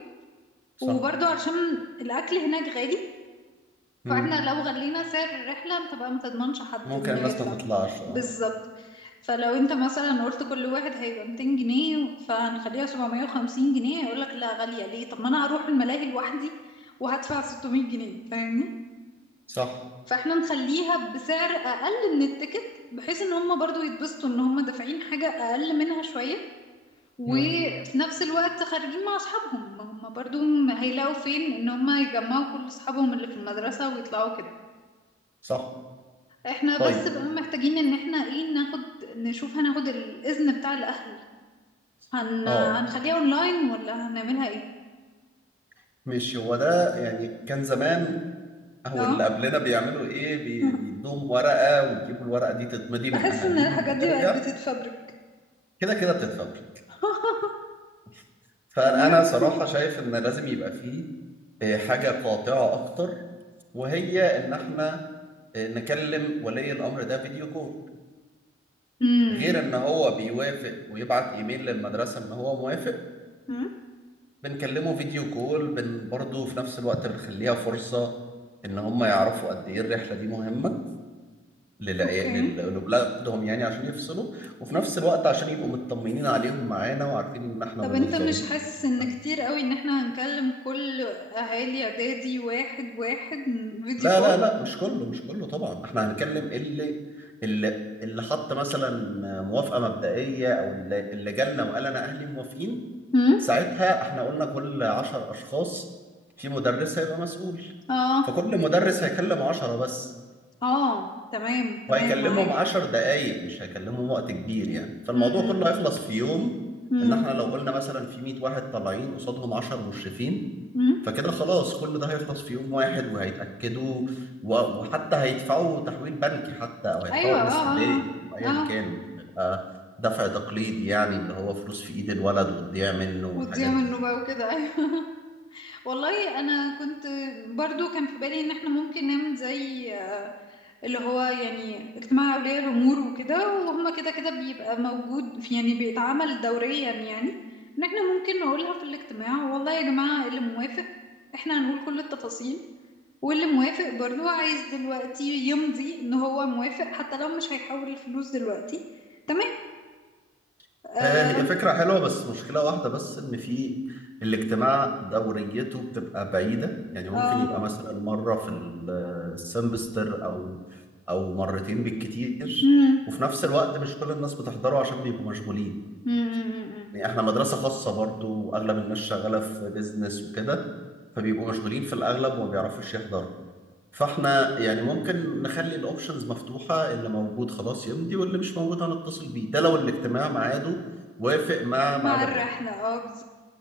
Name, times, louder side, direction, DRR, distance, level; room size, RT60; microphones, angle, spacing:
voice 1, 0.8-3.0 4.1-7.6 8.1-16.5 16.8-18.7 20.1-22.6 22.9-26.4 27.2-34.5 36.4-41.2 42.1-44.6 48.9-49.2 50.6-50.8 53.1-54.9 56.9-57.5 58.9-59.5 69.0-69.6 73.5-73.7 82.2-82.5 87.8-94.4 103.1-103.4 107.9-108.3 110.6-112.5 115.1-115.8 116.9-117.2 120.7-121.0 127.1-128.0 128.4-128.7 133.4-135.0 135.5-147.3 147.8-150.8 151.3-152.6 153.2-158.8 159.3-159.5 160.8-161.5 167.1-167.5 172.6-173.0 176.0-176.9 192.0-193.2, left 2 dB, 25° left, 2 dB, 0.5 m, -27 dB
voice 2, 6.8-8.2 19.5-19.8 27.3-27.5 35.4-35.7 36.8-37.0 42.5-42.7 46.1-48.2 48.8-54.3 55.8-56.5 58.7-61.0 61.6-63.2 63.7-65.0 65.5-67.7 69.3-73.0 74.4-78.1 78.6-80.7 81.8-88.4 89.0-89.1 94.0-96.9 97.4-97.7 98.0-102.8 103.5-105.8 106.4-107.7 108.3-110.1 111.9-116.5 117.0-120.4 121.1-128.0 128.3-129.6 130.0-133.7 161.0-170.6 171.1-172.7 173.2-175.7 176.9-180.6 181.2-183.3 183.9-190.8 191.2-192.4, right 1 dB, 10° right, 4 dB, 1.0 m, -27 dB
9.0 x 7.3 x 7.5 m, 1.4 s
head